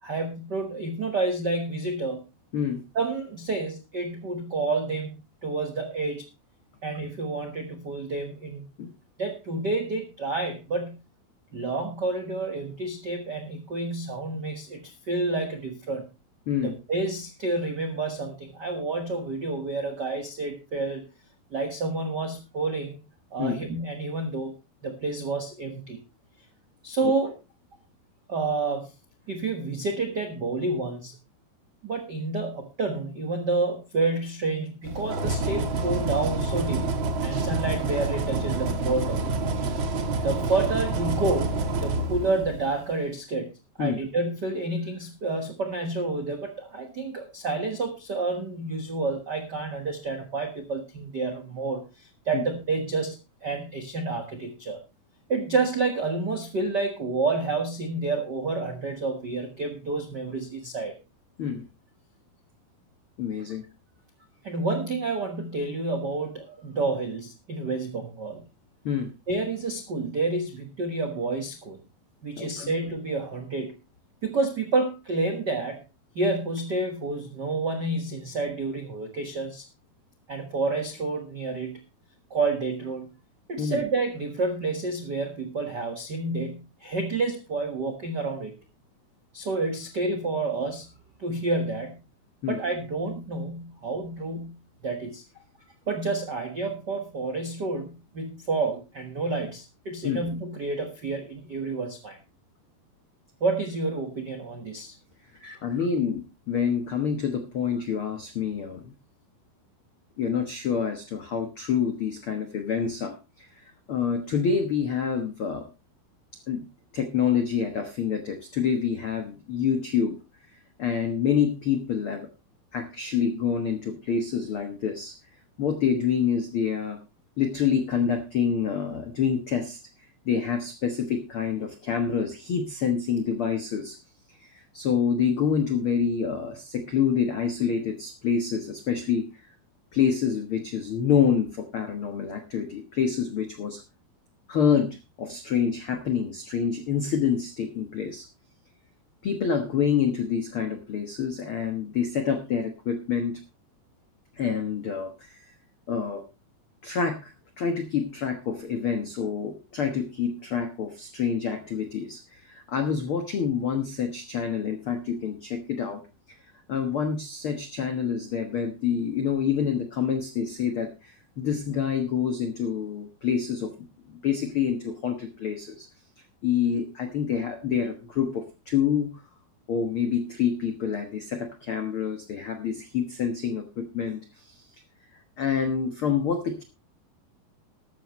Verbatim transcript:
hypno- hypnotized like visitor. Hmm. Some says it would call them towards the edge, and if you wanted to pull them in, that today they tried, but long corridor, empty step, and echoing sound makes it feel like a different. Hmm. The place still remember something. I watched a video where a guy said felt like someone was pulling uh, Hmm. him, and even though the place was empty. So, uh, if you visited that Bowli once, but in the afternoon, even the felt strange because the steps go down so deep and sunlight barely touches the bottom. The further you go, the cooler, the darker it gets. I Hmm. didn't feel anything uh, supernatural over there, but I think silence of unusual. I can't understand why people think they are more that the place just an ancient architecture. It just like almost feel like wall have seen there over hundreds of years, kept those memories inside. Hmm. Amazing. And one thing I want to tell you about Daw Hills in West Bengal. Hmm. There is a school, there is Victoria Boys School, which is said to be haunted because people claim that here hostel whose no one is inside during vacations and Forest Road near it, called Dead Road. It's Hmm. said that different places where people have seen dead, headless boy walking around it. So it's scary for us to hear that, but Hmm. I don't know how true that is. But just idea for forest road with fog and no lights, it's enough Hmm. to create a fear in everyone's mind. What is your opinion on this? I mean, when coming to the point you asked me, uh, you're not sure as to how true these kind of events are. Uh, today we have uh, technology at our fingertips. Today we have YouTube, and many people have actually gone into places like this. What they're doing is they are literally conducting, uh, doing tests. They have specific kind of cameras, heat sensing devices, so they go into very uh, secluded, isolated places, especially places which is known for paranormal activity, places which was heard of strange happenings, strange incidents taking place. People are going into these kind of places and they set up their equipment and uh, uh, track, try to keep track of events or try to keep track of strange activities. I was watching one such channel. In fact, you can check it out. Uh, one such channel is there where the, you know, even in the comments they say that this guy goes into places of, basically into haunted places. He, I think they have, they are a group of two or maybe three people, and they set up cameras. They have this heat sensing equipment, and from what the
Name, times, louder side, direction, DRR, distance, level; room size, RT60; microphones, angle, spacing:
voice 1, 0.0-2.2 2.9-6.2 6.8-8.7 9.2-11.0 11.5-16.1 16.6-21.1 21.5-23.0 23.3-24.5 24.8-26.0 26.8-27.3 28.3-28.9 29.3-31.1 31.8-39.2 40.1-43.5 43.8-54.8 55.3-60.9 64.4-68.5 69.3-71.8 72.2-73.7 74.2-75.8 76.1-79.7 80.3-81.8 82.3-83.1 83.5-88.6 89.3-90.9 91.2-92.0 92.5-95.2 95.9-102.2 103.4-104.9 105.4-105.6, right 3 dB, 80° right, 5 dB, 0.9 m, -29 dB
sound 1, 34.8-42.8, right 2 dB, 55° right, 1.4 m, -28 dB
voice 2, 63.2-63.6 68.8-69.1 72.4-72.7 83.6-83.8 92.4-92.6 100.0-100.2 105.6-108.9 110.2-115.6 116.5-116.6 116.9-120.2 120.8-122.3 122.7-125.2 125.6-127.0 127.4-129.8 130.2-134.0 134.4-139.4 139.9-143.8 144.5-148.3 149.2-153.4 154.4-155.5 155.9-156.2 156.8-157.3 157.6-166.0 166.7-173.7 174.1-175.9 176.4-179.1 179.7-184.6 185.1-186.6, left 7 dB, 70° left, 6 dB, 1.2 m, -27 dB
13.5 x 13.5 x 3.1 m, 0.27 s
omnidirectional pair, 4.5 m